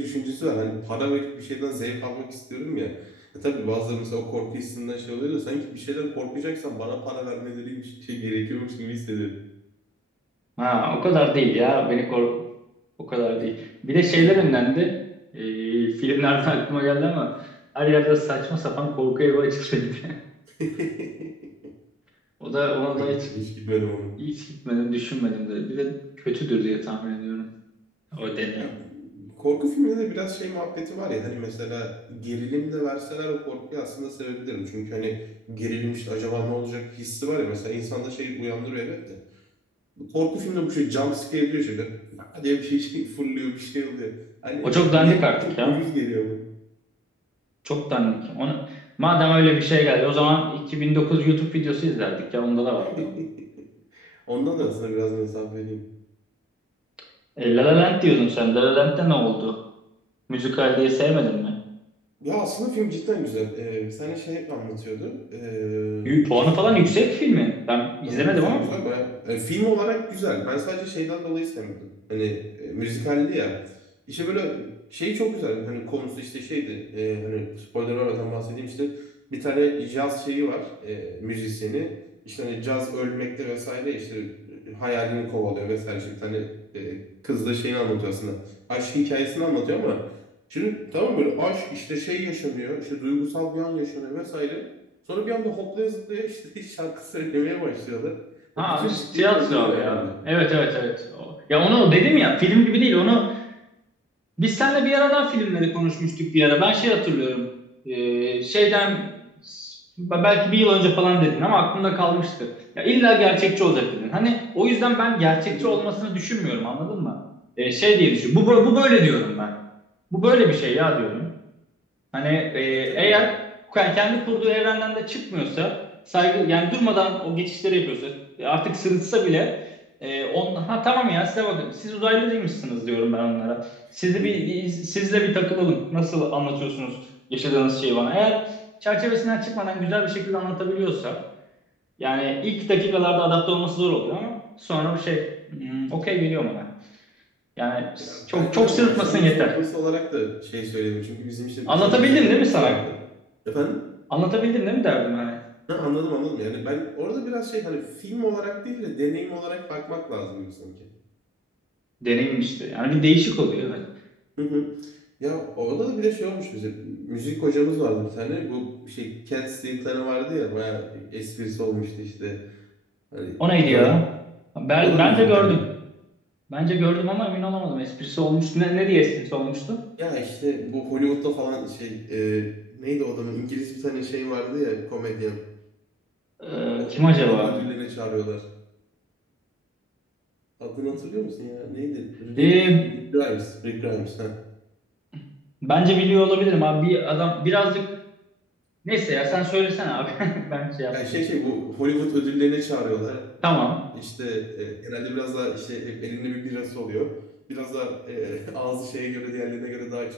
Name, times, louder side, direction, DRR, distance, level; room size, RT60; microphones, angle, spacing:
voice 1, 0.0-9.3 13.4-13.5 14.1-14.3 20.6-21.3 23.0-24.1 28.5-35.2 35.5-39.2 40.0-44.1 44.4-45.2 45.6-46.4 53.0-53.3 53.9-55.8 62.2-66.4 68.1-73.5 74.1-77.5 77.7-79.1 79.3-81.9 82.3-86.5 86.7-87.0 87.2-88.3 88.7-90.0 90.5-94.6 95.1-98.1 98.6-100.1 115.5-115.8 120.8-121.0 122.9-123.1 134.2-134.3 148.1-152.8 153.5-153.8 155.7-160.7 164.4-164.9 165.2-172.4 173.1-173.4 173.6-173.9 174.8-175.6 180.0-185.4 186.7-188.4 190.6-192.5 192.8-194.3 200.9-203.2 203.9-207.1 207.5-210.1, right 1 dB, 70° right, -1 dB, 0.7 m, -27 dB
voice 2, 10.6-12.4 13.1-13.5 13.8-14.9 15.3-17.3 17.7-20.1 22.4-23.2 24.2-24.3 24.7-25.9 26.3-27.5 28.1-28.6 44.6-45.7 47.7-53.1 57.4-59.6 60.3-61.6 66.0-68.6 98.6-103.4 104.4-107.4 107.8-109.2 109.4-112.5 112.8-117.2 117.6-119.5 120.1-121.3 122.1-123.3 123.7-125.7 126.1-128.1 128.4-129.5 130.0-133.6 133.9-137.0 137.3-138.6 138.8-141.2 142.0-145.2 145.5-146.6 147.6-149.5 151.7-152.8 154.1-155.4 162.0-163.8 173.4-174.0 174.5-175.6 176.5-179.8 186.4-187.5 192.4-192.8 195.1-195.2 195.6-197.8 198.8-200.9 203.4-203.8, right 1 dB, 5° right, 0 dB, 0.5 m, -21 dB
5.7 x 2.1 x 3.3 m, 0.84 s
head